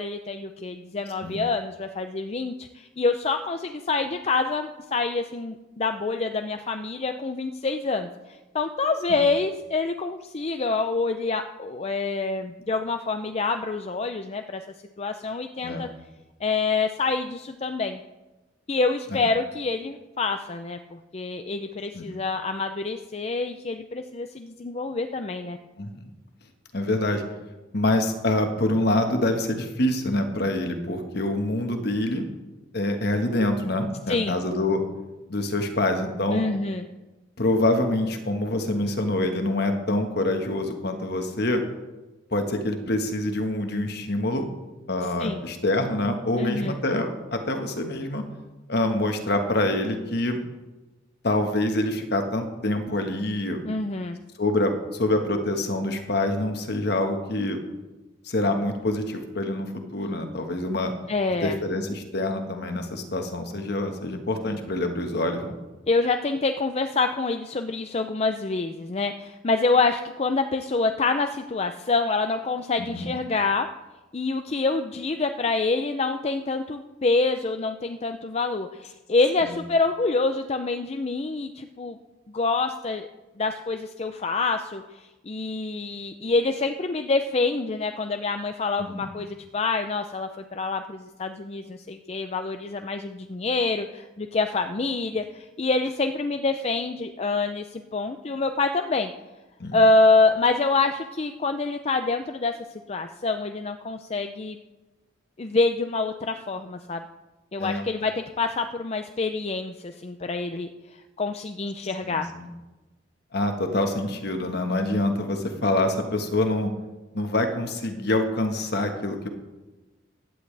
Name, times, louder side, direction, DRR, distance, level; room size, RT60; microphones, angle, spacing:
voice 1, 0.0-14.6 15.0-15.9 16.4-18.0 18.7-20.8 21.1-25.6 34.1-34.3 36.3-36.9 45.2-45.4 46.4-46.8 53.6-54.2 61.1-61.6 65.9-73.7 74.1-82.0 82.3-83.1 83.4-99.1 99.7-102.5 102.9-104.6 105.4-107.0 107.5-110.7 111.2-112.3, left 3 dB, 35° left, 7 dB, 0.5 m, -26 dB
voice 2, 26.7-27.2 27.7-32.2 32.7-34.8 35.3-36.4 37.4-41.6 42.3-44.5 44.9-48.2 48.7-50.4 51.2-53.6 54.4-57.6 58.2-60.9 61.4-65.5 72.8-73.1 79.4-79.6 88.8-89.1 99.6-99.8 107.6-107.8 112.0-112.5 113.3-116.7 117.1-119.3, left 1 dB, 55° left, 5 dB, 1.5 m, -26 dB
15.5 x 11.0 x 3.4 m, 1.1 s
head